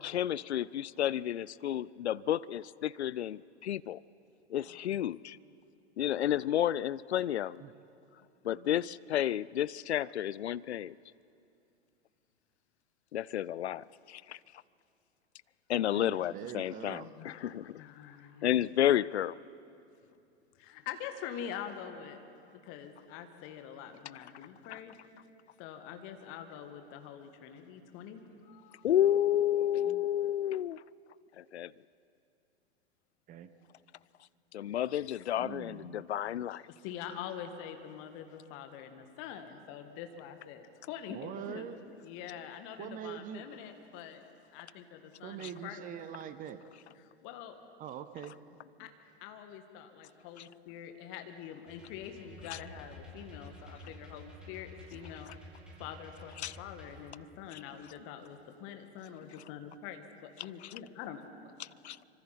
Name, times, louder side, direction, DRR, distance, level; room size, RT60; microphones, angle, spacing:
voice 1, 0.0-4.0 4.5-5.4 6.0-7.6 8.4-10.9 13.1-14.4 15.7-17.8 18.4-19.4 24.7-24.8 28.8-30.8 31.4-31.7 34.5-36.6 45.4-45.5 52.5-52.6 56.4-56.6 60.6-60.7 61.8-62.0, left 11 dB, 70° left, 21 dB, 0.5 m, -31 dB
voice 2, 15.9-17.1 29.9-30.0 33.3-33.5 35.4-36.0 41.1-41.8 42.8-43.6 45.2-46.6 47.8-48.4, right 9 dB, 25° right, 11 dB, 1.0 m, -43 dB
voice 3, 17.0-17.5 17.8-18.6 20.5-22.2 22.5-25.0 25.6-28.9 36.7-41.7 42.0-44.2 44.5-45.9 47.2-47.6 48.8-48.9 49.2-55.4 55.8-61.5, left 9 dB, 35° left, 6 dB, 1.9 m, -45 dB
sound 1, 51.7-56.9, equal, 5° right, 5.0 m, -51 dB
26.5 x 25.0 x 4.2 m, 2.6 s
figure-of-eight pair, 95°, 34 cm